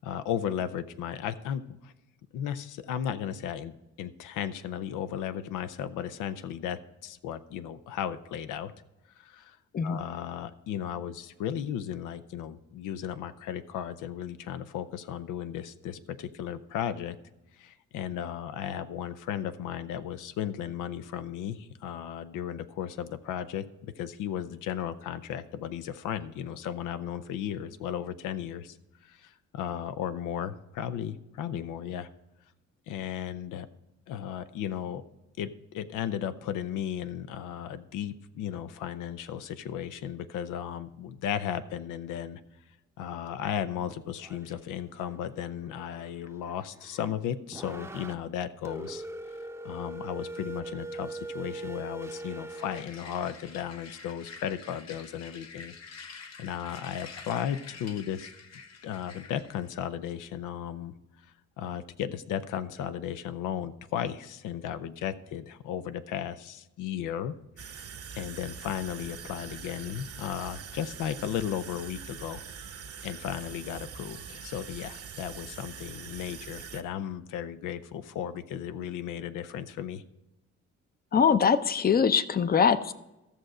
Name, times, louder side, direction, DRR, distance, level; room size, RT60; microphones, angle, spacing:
voice 1, 0.0-1.9 2.3-8.7 9.2-9.6 9.8-17.2 17.6-28.8 29.0-32.1 32.9-33.7 34.1-35.0 35.4-42.4 43.0-49.0 49.6-55.7 56.1-58.3 58.8-61.0 61.6-67.8 68.2-72.4 73.0-80.0, left 9 dB, 90° left, 12 dB, 0.7 m, -35 dB
sound 1, 44.2-44.6 45.0-45.2 45.6-47.1 47.5-48.1 48.7-52.8, right 2 dB, 10° right, 0.7 m, -41 dB
sound 2, 52.6-59.7, left 5 dB, 60° left, 1.2 m, -48 dB
sound 3, 67.6-76.8, right 7 dB, 50° right, 0.9 m, -43 dB
voice 2, 81.1-82.9, left 6 dB, 30° left, 14 dB, 0.6 m, -23 dB
14.0 x 6.5 x 4.9 m, 0.97 s
cardioid pair, 90°, 30 cm